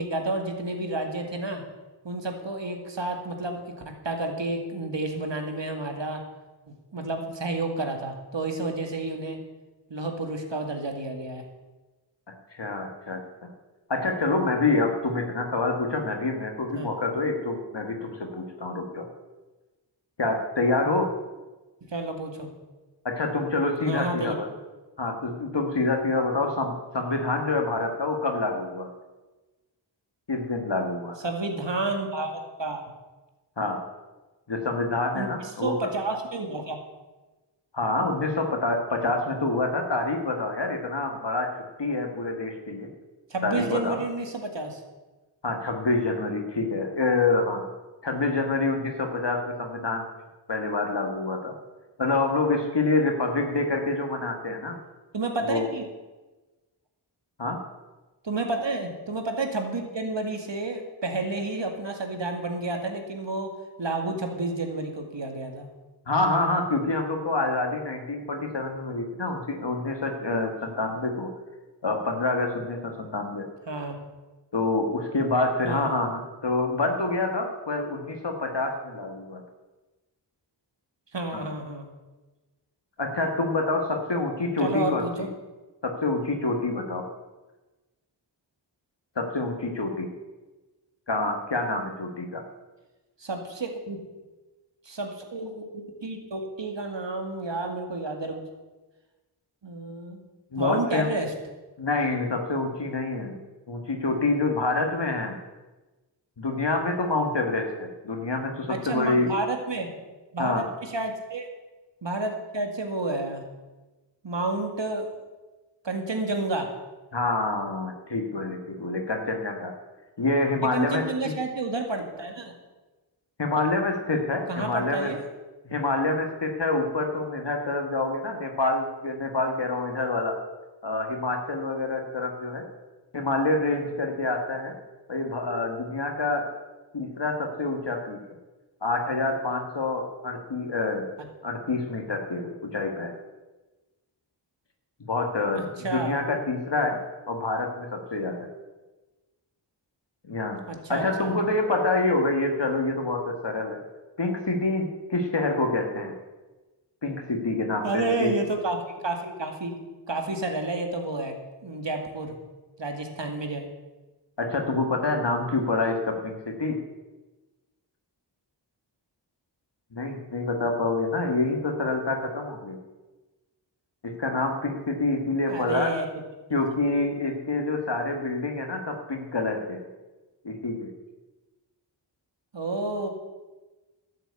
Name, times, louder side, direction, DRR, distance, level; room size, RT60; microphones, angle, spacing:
voice 1, 0.0-1.6 2.0-6.2 6.7-9.4 9.9-11.4 16.7-16.9 21.9-22.5 23.8-24.4 31.2-32.3 32.6-32.8 35.1-36.8 43.3-44.8 55.1-55.8 58.2-65.7 73.7-74.0 75.7-76.0 81.1-81.9 84.6-85.3 93.2-94.0 94.9-98.4 99.6-100.2 100.6-101.3 108.7-109.9 110.3-111.5 112.0-113.4 114.2-115.1 115.8-116.7 120.7-122.5 124.5-125.2 145.5-146.2 150.7-151.3 157.8-159.7 160.1-162.3 162.8-163.6 175.5-176.1 182.5-183.1, right 2 dB, 75° right, 4 dB, 2.2 m, -30 dB
voice 2, 12.5-13.5 13.9-19.1 20.2-21.1 23.0-24.5 25.0-28.9 30.3-31.2 33.6-33.8 34.5-35.9 37.7-42.9 43.4-44.0 45.4-47.7 48.0-50.1 50.5-51.6 52.0-54.8 55.4-55.7 57.4-57.6 66.1-71.3 71.8-73.5 74.5-79.4 81.3-81.5 83.0-85.3 85.8-87.1 89.1-90.1 91.1-92.4 100.5-101.1 101.8-103.4 103.7-105.4 106.4-109.3 110.4-110.7 117.1-119.7 120.2-121.3 123.4-125.1 125.6-130.3 130.8-132.6 133.1-134.7 135.1-136.5 136.9-138.2 138.8-141.1 141.4-143.1 145.0-147.0 147.3-148.5 150.2-153.8 154.2-156.1 157.0-158.4 164.4-166.8 169.9-172.8 174.0-175.9 176.5-179.8 180.4-180.9, left 3 dB, 70° left, 3 dB, 1.6 m, -27 dB
12.5 x 7.7 x 8.2 m, 1.2 s
wide cardioid pair, 60°, 44 cm